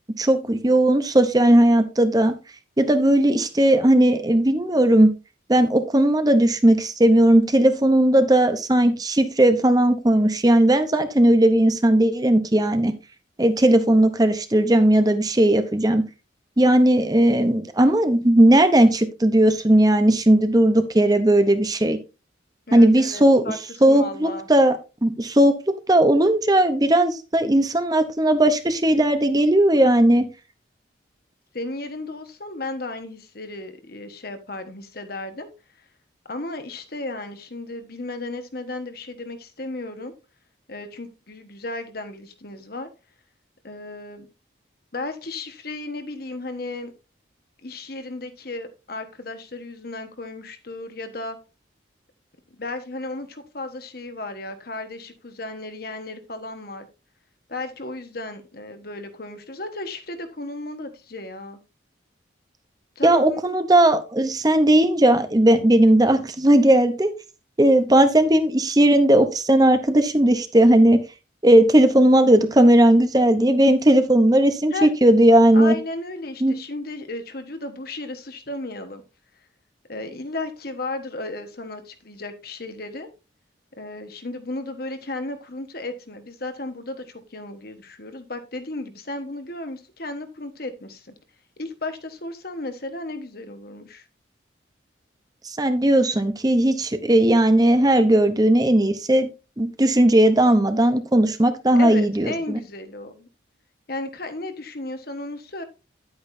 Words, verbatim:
Çok yoğun sosyal hayatta da ya da böyle işte hani e, bilmiyorum, ben o konuma da düşmek istemiyorum. Telefonunda da sanki şifre falan koymuş. Yani ben zaten öyle bir insan değilim ki yani e, telefonunu karıştıracağım ya da bir şey yapacağım. Yani e, ama nereden çıktı diyorsun yani şimdi durduk yere böyle bir şey. Hani Evet bir evet, so haklısın soğukluk valla. da soğukluk da olunca biraz da insanın aklına başka şeyler de geliyor yani. Senin yerinde olsam ben de aynı hisleri e, şey yapardım, hissederdim. Ama işte yani şimdi bilmeden etmeden de bir şey demek istemiyorum. E, çünkü gü- güzel giden bir ilişkiniz var. E, Belki şifreyi ne bileyim hani iş yerindeki arkadaşları yüzünden koymuştur ya da belki hani onun çok fazla şeyi var ya, kardeşi, kuzenleri, yeğenleri falan var. Belki o yüzden e, böyle koymuştur. Zaten şifre de konulmalı Hatice ya. Ya o Telefon. konuda e, sen deyince be- benim de aklıma geldi. E, bazen benim iş yerinde ofisten arkadaşım da işte hani e, telefonumu alıyordu, kameran güzel diye benim telefonumla resim Heh, çekiyordu yani. aynen öyle işte. Şimdi e, çocuğu da boş yere suçlamayalım. E, İlla ki vardır e, sana açıklayacak bir şeyleri. E, şimdi bunu da böyle kendine kuruntu etme. Biz zaten burada da çok yanılgıya düşüyoruz. Bak dediğim gibi sen bunu görmüşsün, kendine kuruntu etmişsin. İlk başta sorsan mesela ne güzel olurmuş. Sen diyorsun ki hiç e, yani her gördüğüne en iyisi düşünceye dalmadan konuşmak daha iyi Evet, en diyorsun. güzeli o. Yani ka- ne düşünüyorsan onu söyle.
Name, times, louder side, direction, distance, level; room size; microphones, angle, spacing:
voice 1, 0.2-2.3 2.8-5.1 5.5-12.9 13.4-16.0 16.6-22.0 22.7-23.4 23.8-25.5 25.9-30.3 63.0-67.1 67.6-71.0 71.4-75.7 76.4-76.5 95.4-99.3 99.6-102.6, right 1 dB, 20° right, 0.8 m, -17 dB
voice 2, 22.7-23.6 23.9-24.5 31.5-35.5 36.3-40.1 40.7-42.9 43.6-44.3 44.9-46.9 47.6-51.4 52.6-56.9 57.5-61.6 63.0-63.5 74.7-74.9 75.5-79.0 79.9-83.1 83.8-91.1 91.6-94.0 101.7-103.3 103.9-105.6, left 2 dB, 50° left, 1.3 m, -34 dB
10.5 x 8.8 x 2.7 m
head